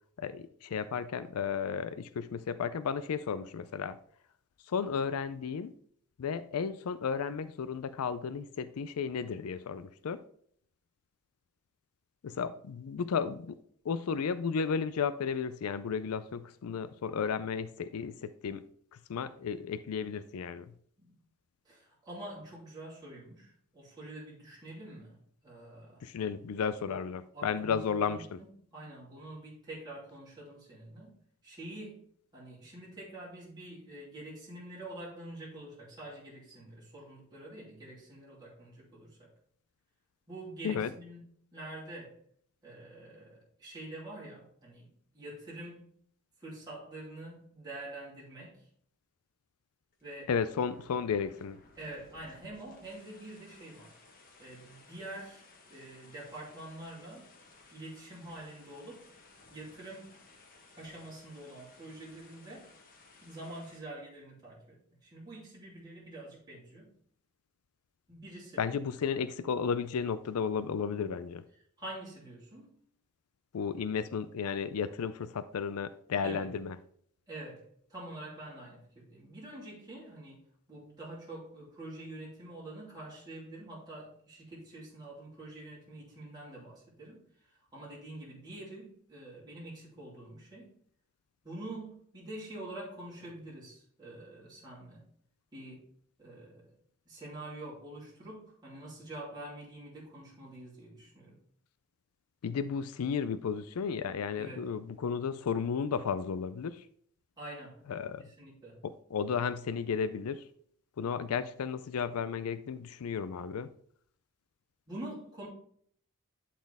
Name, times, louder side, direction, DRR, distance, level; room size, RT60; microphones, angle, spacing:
voice 1, 0.2-4.0 4.6-5.7 6.2-10.2 12.2-13.6 13.8-18.6 19.1-20.7 26.0-28.4 40.6-40.9 50.3-51.6 68.6-71.4 73.5-76.8 102.4-106.9 107.9-108.3 108.8-110.5 111.0-113.7, left 6 dB, 85° left, 13 dB, 0.4 m, -33 dB
voice 2, 21.6-25.2 25.4-26.0 26.9-27.0 27.3-31.1 31.4-32.0 32.3-39.3 40.3-41.2 41.5-42.2 42.6-45.8 46.4-48.6 50.0-50.3 51.8-54.0 54.4-57.3 57.7-59.0 59.5-60.2 60.8-62.7 63.2-66.9 68.1-68.6 71.8-72.7 76.2-76.5 77.3-80.4 80.7-87.2 87.7-90.7 91.4-95.0 95.5-95.9 96.2-96.7 97.1-101.3 104.3-104.7 107.4-107.8 108.2-108.8 114.9-115.5, right 1 dB, 20° right, -8 dB, 3.1 m, -46 dB
sound 1, 49.9-63.8, left 3 dB, 40° left, 1.5 m, -58 dB
12.0 x 4.3 x 3.5 m, 0.62 s
head